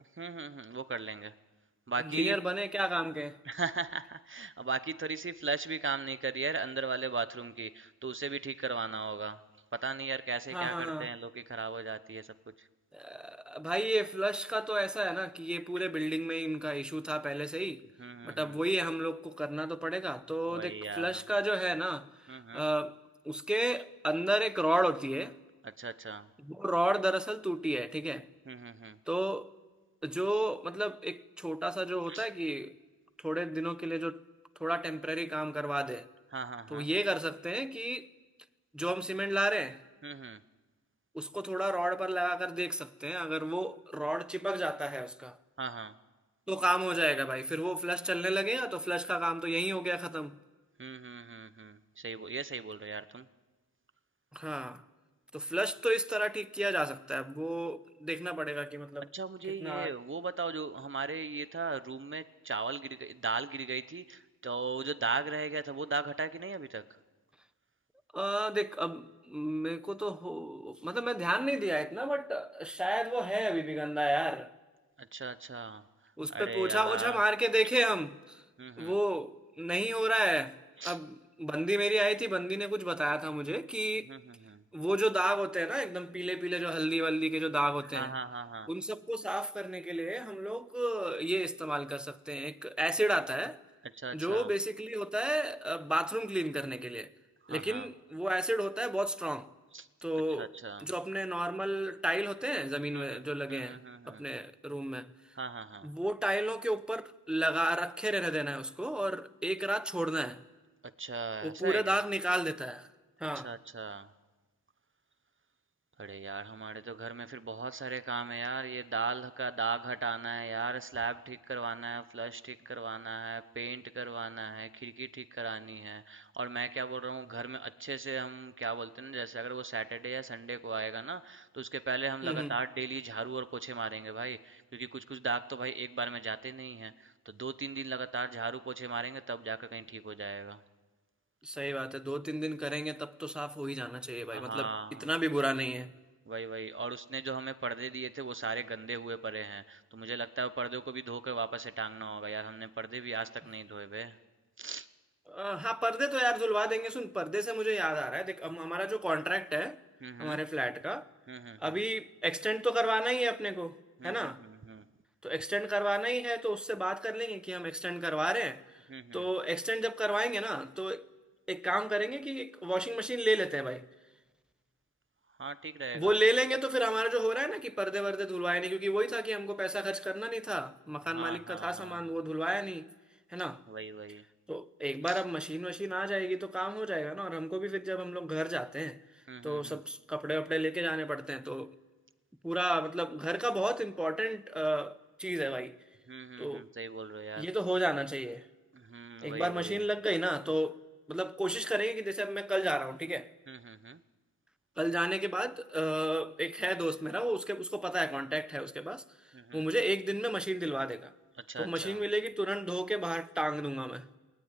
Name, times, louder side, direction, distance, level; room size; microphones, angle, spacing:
voice 1, 0.2-1.3 1.9-2.4 3.5-9.4 9.7-12.7 15.8-15.9 18.0-18.6 20.5-21.2 22.3-22.6 25.6-26.3 28.5-29.0 32.1-32.3 36.3-36.9 40.0-40.4 45.6-45.9 50.8-53.3 59.1-66.8 75.0-75.8 76.3-77.2 78.6-78.9 80.8-81.0 84.1-84.6 87.9-88.7 93.9-94.5 97.4-97.9 99.7-99.9 100.4-100.9 102.9-103.2 103.5-104.2 105.3-105.9 110.8-111.8 113.3-114.1 116.0-140.6 144.3-145.1 146.3-154.2 154.6-154.9 160.0-160.4 161.3-161.8 164.0-164.8 168.9-169.3 175.4-176.1 181.1-182.1 183.7-184.2 185.0-185.2 189.3-189.8 196.1-197.5 198.7-199.8 203.5-204.0 209.3-209.6 211.5-212.0, right 4 dB, 30° right, 1.0 m, -37 dB
voice 2, 2.1-3.4 10.5-11.1 12.9-17.8 18.2-23.0 23.2-25.3 26.4-28.3 29.1-29.5 30.0-32.7 33.2-34.2 34.6-36.1 36.7-38.1 38.7-39.8 41.1-45.4 46.5-50.4 54.3-54.8 55.3-59.1 59.6-59.9 68.1-74.5 76.2-78.4 78.8-80.6 80.8-84.1 84.7-88.1 88.7-93.6 94.1-97.1 97.5-99.5 100.0-100.5 100.8-103.8 104.1-105.1 105.8-110.4 111.4-112.9 113.2-113.5 132.2-132.5 141.4-144.7 145.0-146.0 155.3-159.8 160.2-161.1 161.6-163.8 164.0-164.4 165.2-168.6 169.1-171.1 171.5-173.9 175.9-182.9 183.3-183.6 184.5-189.0 189.4-191.7 192.4-195.8 196.4-196.7 197.4-198.5 199.2-200.8 201.1-203.3 204.8-209.0 209.5-211.1 211.6-214.1, right 1 dB, ahead, 1.0 m, -32 dB
27.5 x 20.5 x 9.2 m
wide cardioid pair, 85°, 38 cm